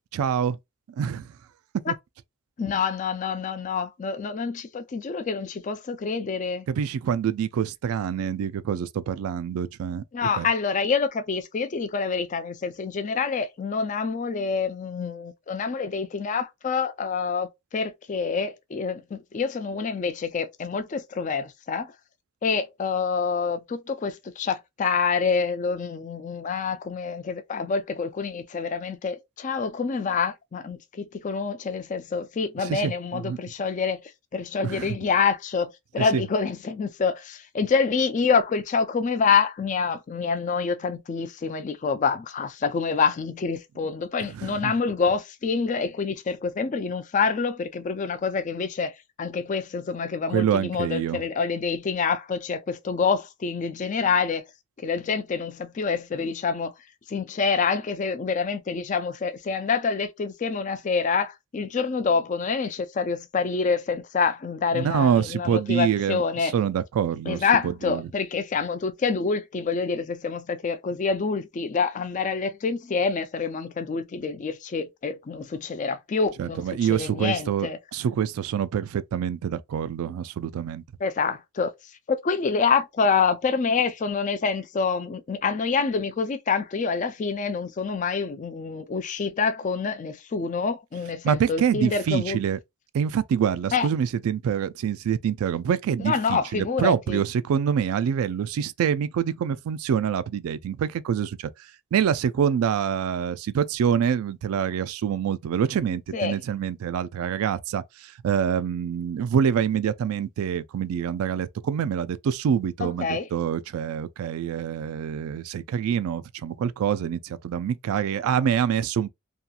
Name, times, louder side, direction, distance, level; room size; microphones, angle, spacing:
voice 1, 0.1-0.6 1.0-1.3 1.9-2.0 6.7-10.0 10.4-10.5 32.6-33.4 34.6-35.0 36.0-36.2 44.3-44.7 50.3-51.2 64.7-68.0 76.4-80.8 91.2-92.6 92.9-101.5 101.9-119.1, right 8 dB, 75° right, 0.3 m, -26 dB
voice 2, 2.6-6.7 10.1-21.9 22.4-48.9 49.2-54.4 54.8-56.7 57.1-66.5 67.3-76.6 76.9-77.8 81.0-81.7 82.1-92.4 93.7-93.9 96.0-97.2 106.1-106.4 112.8-113.3, left 5 dB, 35° left, 0.3 m, -27 dB
2.8 x 2.3 x 2.4 m
head